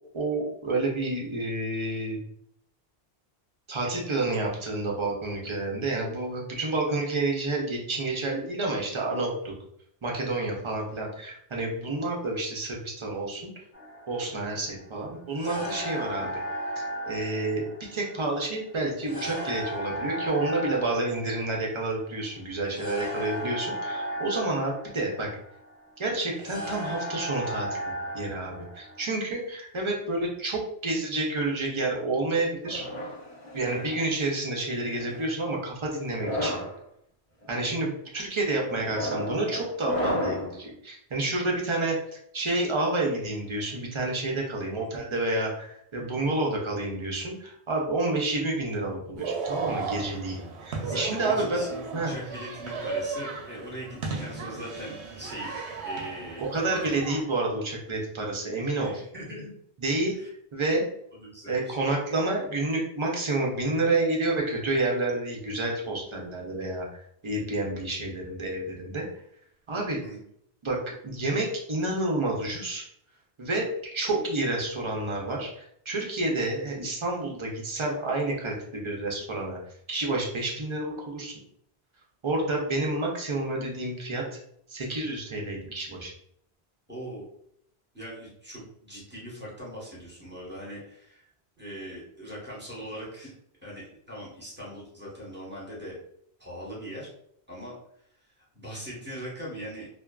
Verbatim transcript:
O böyle bir, eee tatil planı yaptığında Balkan ülkelerinde, yani, bu bütün Balkan ülkeleri için için geçerli değil ama, işte, Arnavutluk, Makedonya falan filan, hani, bunlar da, işte, Sırbistan olsun, Bosna Hersek falan, bunlarda şey var abi, eee, bir tek pahalı şey belki uçak bileti olabiliyor ki onda bile bazen indirimler yakalayabiliyorsun, güzel şeyler yakalayabiliyorsun. O zaman abi bir de bak, gerçekten tam hafta sonu tatili yeri abi. Çünkü evet, böyle çok gezecek, görecek yer olmayabilir. Yani bir gün içerisinde şeyleri gezebiliyorsun ama kafa dinlemek için. Hani şimdi Türkiye'de yapmaya kalksan bunu çok daha pahalıya gelecek. Yani şurada bir tane şey Ava'ya gideyim diyorsun. Bir tane şeyde kalayım. Otelde veya e, bungalovda kalayım diyorsun. Abi on beş yirmi bin liralık buluyorsun. Tamam mı? Geceliği. E şimdi abi ben Sadece heh, uçak biletinin parası ve oraya gittikten sonra zaten şey o eee, kadar bile değil bu arada uçak bileti parası. Emin ol. Değil ve o da e, güzelmiş. konaklama günlük maksimum bin liraya geliyor ve kötü yerlerde değil, güzel hostellerde veya Airbnb şeylerinde, evlerinde. Abi bak, yemek inanılmaz ucuz ve çok iyi restoranlar var. Türkiye'de, yani İstanbul'da gitsen aynı kalitede bir restorana kişi başı beş bin liralık olursun. Orada benim maksimum ödediğim fiyat sekiz yüz T L'ydi kişi başı. O yani çok ciddi bir farktan bahsediyorsun bu arada. Hani eee, rakamsal olarak hani tamam İstanbul zaten normalde de pahalı bir yer ama bahsettiğin rakam yani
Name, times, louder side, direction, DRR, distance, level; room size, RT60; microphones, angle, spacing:
voice 1, 0.1-2.2 3.7-9.5 10.0-13.5 14.1-16.4 16.8-17.6 17.9-25.3 26.0-32.8 33.5-36.6 37.5-41.9 42.3-51.6 51.9-52.1 56.4-58.9 59.8-60.2 60.5-60.8 61.5-69.1 69.7-70.0 70.6-72.9 73.4-79.6 79.9-81.3 82.2-84.4 84.7-86.1, right 2 dB, 45° right, -1 dB, 0.4 m, -29 dB
sound 1, 13.7-29.0, equal, 65° left, 1.0 m, -36 dB
voice 2, 16.0-16.3 33.6-33.9 44.8-45.1 50.8-56.5 58.8-59.5 60.1-60.3 61.1-61.8 70.0-70.2 86.9-87.3 87.9-91.3 91.6-93.4 93.6-96.0 96.4-97.1 97.5-97.7 98.5-99.9, equal, 10° right, -7 dB, 0.9 m, -41 dB
sound 2, 32.6-34.1 34.8-35.2 36.1-36.7 37.4-37.7 38.7-40.6, left 1 dB, 35° left, 0.8 m, -32 dB
sound 3, 49.2-57.2, right 4 dB, 90° right, 0.8 m, -35 dB
2.5 x 2.3 x 2.3 m, 0.70 s
omnidirectional pair, 1.1 m